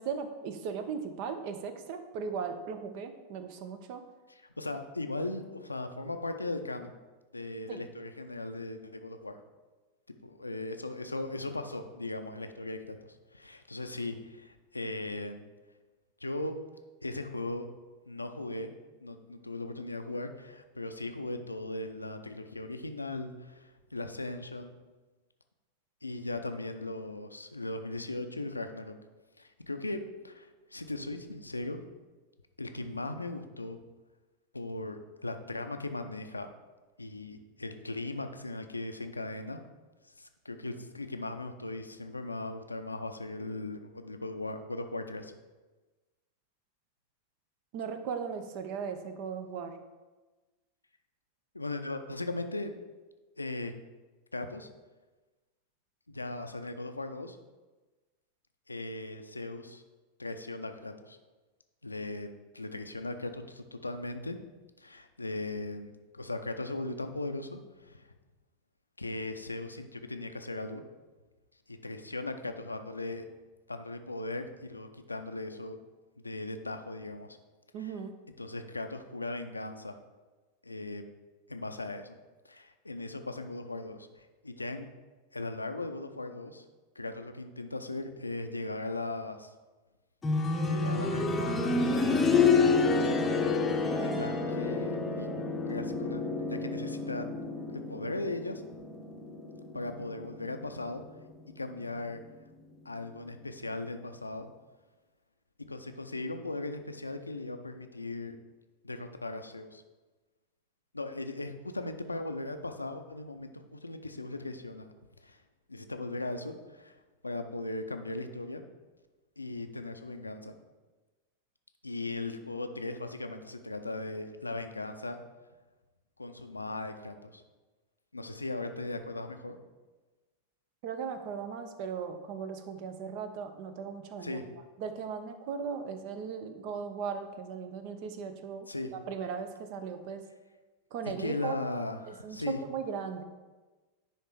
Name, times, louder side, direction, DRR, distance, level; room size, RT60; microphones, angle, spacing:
voice 1, 0.0-4.0 7.7-7.8 47.7-49.7 77.7-78.2 93.9-94.2 130.8-134.4 134.8-138.7 138.9-140.2 140.9-141.6 142.1-143.2, right 6 dB, 45° right, 9 dB, 0.7 m, -37 dB
voice 2, 4.3-6.9 7.3-9.4 10.2-13.0 13.3-15.5 16.2-16.6 17.0-17.7 18.1-18.7 19.0-24.7 26.0-28.9 29.4-31.8 32.6-33.8 34.5-36.5 37.0-39.6 40.2-45.3 51.5-52.7 53.4-53.7 54.3-54.7 56.1-57.4 58.7-59.8 60.2-61.2 61.8-62.3 62.5-64.4 64.8-68.1 69.0-70.8 71.7-73.3 73.7-75.8 76.2-77.4 77.8-78.0 78.4-80.0 80.6-81.0 81.5-82.2 82.4-84.9 85.3-86.6 87.0-89.5 90.7-92.4 92.7-93.2 93.5-95.3 95.7-97.3 97.7-98.6 99.7-101.0 101.6-102.2 102.8-104.5 105.6-108.4 108.8-109.8 110.9-114.9 115.2-115.4 115.7-117.0 117.2-118.6 119.4-120.5 121.8-125.2 126.2-127.4 128.1-129.6 134.2-134.4 138.7-138.9 141.2-142.6, left 2 dB, 80° left, 7 dB, 0.5 m, -38 dB
sound 1, 90.2-101.0 101.3-101.4 102.3-102.4, left 4 dB, 15° left, 0.7 m, -29 dB
9.9 x 3.3 x 4.6 m, 1.2 s
figure-of-eight pair, 90°, 0 cm